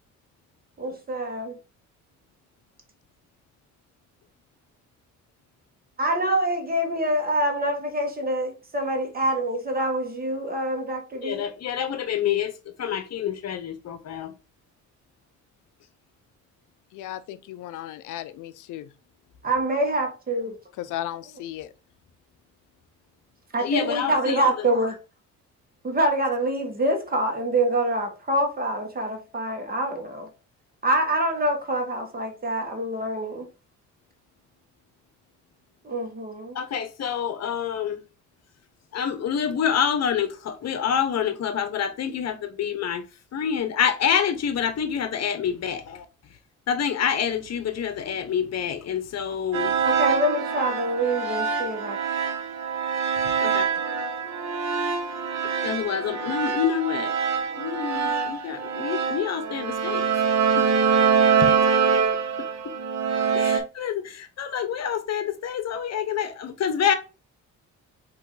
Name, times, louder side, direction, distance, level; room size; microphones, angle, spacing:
voice 1, 0.8-1.5 6.0-11.4 19.4-20.6 23.5-25.0 25.8-30.3 30.8-33.5 35.8-36.6 49.8-52.0, right 1 dB, 30° right, 1.6 m, -25 dB
voice 2, 11.2-14.3 23.6-24.7 36.5-38.0 38.9-43.0 43.3-46.0 46.7-49.8 53.2-53.7 55.6-57.1 57.6-60.1 60.6-60.7 61.4-61.5 63.3-66.9, left 8 dB, 60° left, 0.8 m, -27 dB
voice 3, 16.9-18.9 20.8-21.7, left 13 dB, 80° left, 0.5 m, -35 dB
sound 1, 49.5-63.6, right 6 dB, 60° right, 1.1 m, -24 dB
4.4 x 3.0 x 3.9 m
cardioid pair, 90°, 30 cm